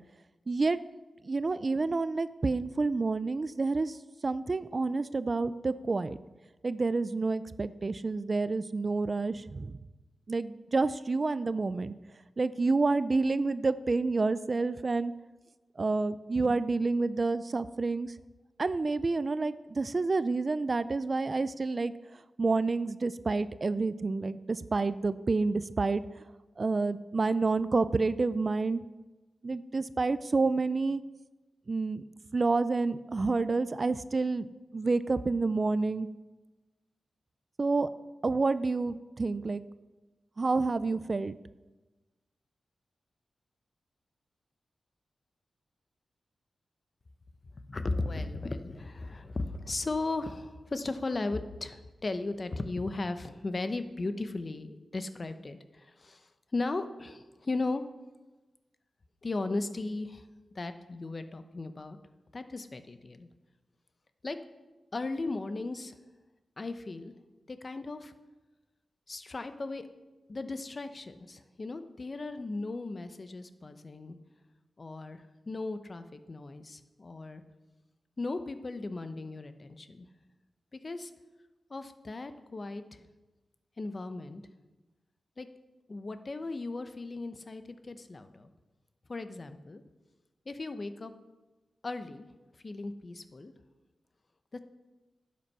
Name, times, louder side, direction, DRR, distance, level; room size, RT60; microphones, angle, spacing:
voice 1, 0.5-0.8 1.2-4.0 4.2-6.2 6.6-9.8 10.3-11.9 12.4-15.1 15.8-18.1 18.6-21.9 22.4-26.0 26.6-28.8 29.4-31.0 31.7-32.0 32.3-34.5 34.7-36.1 37.6-37.9 38.2-39.6 40.4-41.3, right 3 dB, 40° right, 15 dB, 0.4 m, -29 dB
voice 2, 47.7-57.8 59.2-60.3 60.5-62.0 62.3-63.3 64.2-64.4 64.9-65.9 66.6-67.1 67.5-68.1 69.1-69.9 70.3-74.2 74.8-77.4 78.2-80.1 80.8-81.1 81.7-83.1 83.8-84.4 85.4-85.5 85.9-88.5 89.1-89.8 90.5-91.1 91.8-92.2 92.6-93.5 94.5-94.6, left 3 dB, 40° left, 10 dB, 0.8 m, -36 dB
12.0 x 8.4 x 5.6 m, 1.1 s
wide cardioid pair, 85°, 0 cm